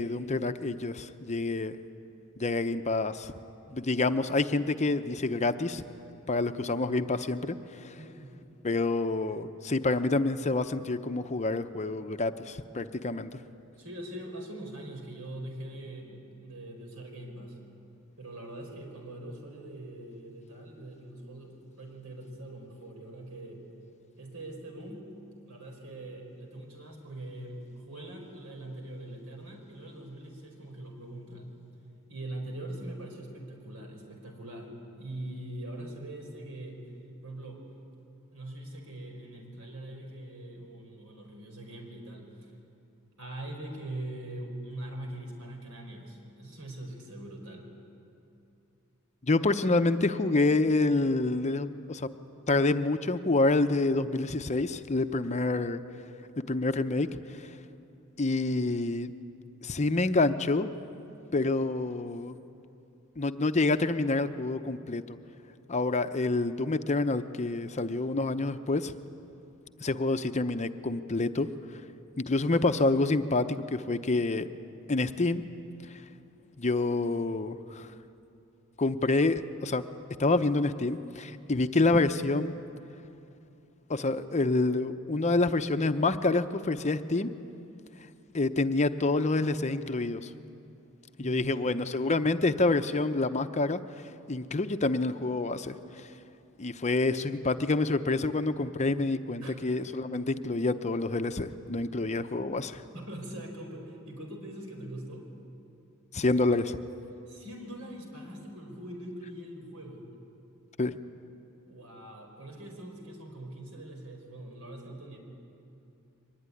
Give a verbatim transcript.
Doom The Dark Ages llegue, llegue a Game Pass. Digamos, hay gente que dice gratis para los que usamos Game Pass siempre, pero sí, para mí también se va a sentir como jugar el juego gratis, prácticamente. Sí, hace, hace unos años que yo dejé de, de, de usar Game Pass, pero la verdad es que cuando era usuario de, de tal, de los juegos prácticamente gratis a lo mejor, y ahora que este, este boom, la verdad es que le tengo muchas ganas porque jugué la, la, el anterior, el Eterna, y luego el dos mil dieciséis como que lo probé un tal, y el anterior sí me pareció espectacular, espectacular, y ahora se ve este que, por ejemplo, no sé, viste que en el trailer hay que, un, o en los reviews de gameplay y tal, hay de que un arma que dispara cráneos. Eso se me hace que está brutal. Yo personalmente jugué el, el- o sea, tardé mucho en jugar el de dos mil dieciséis, el primer, el primer remake, y sí me enganchó, pero no, no llegué a terminar el juego completo. Ahora, el Doom Eternal que salió unos años después, ese juego sí terminé completo. Incluso me pasó algo simpático que fue que en Steam yo compré, o sea, estaba viendo en Steam y vi que la versión, o sea, el- una de las versiones más caras que ofrecía Steam eh, tenía todos los D L C incluidos. Y yo dije, bueno, seguramente esta versión, la más cara, incluye también el juego base. Y fue simpática mi sorpresa cuando compré y me di cuenta que solamente incluía todos los D L C, no incluía el juego base. O sea, compa, ¿y cuánto te dices que te costó? cien dólares. cien dólares pagaste por el juego y no incluía el juego. Sí. Wow, pero es que son, es que son como quince D L Cs. Bueno, la verdad es que no entendí.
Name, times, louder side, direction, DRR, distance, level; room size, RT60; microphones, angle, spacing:
voice 1, 0.0-1.8 2.4-3.3 3.7-5.8 6.3-8.0 8.6-13.3 49.2-52.1 52.5-55.8 56.5-57.5 58.2-59.1 59.6-60.7 61.3-62.4 63.2-65.2 65.7-68.9 69.8-71.8 72.2-74.5 74.9-75.4 76.6-77.9 78.8-79.9 80.2-82.5 83.9-87.3 88.3-90.3 91.2-93.8 94.3-96.1 96.6-102.8 106.1-106.8 110.8-110.9, left 2 dB, 30° left, 9 dB, 0.7 m, -27 dB
voice 2, 8.0-8.6 13.7-17.6 18.2-23.6 24.2-25.1 25.5-31.5 32.1-36.8 37.2-37.6 38.3-42.5 43.2-47.7 91.2-91.8 99.4-99.6 102.9-105.3 107.3-110.1 111.6-115.2, right 1 dB, 75° right, 3 dB, 4.9 m, -42 dB
24.0 x 20.5 x 9.8 m, 2.7 s
head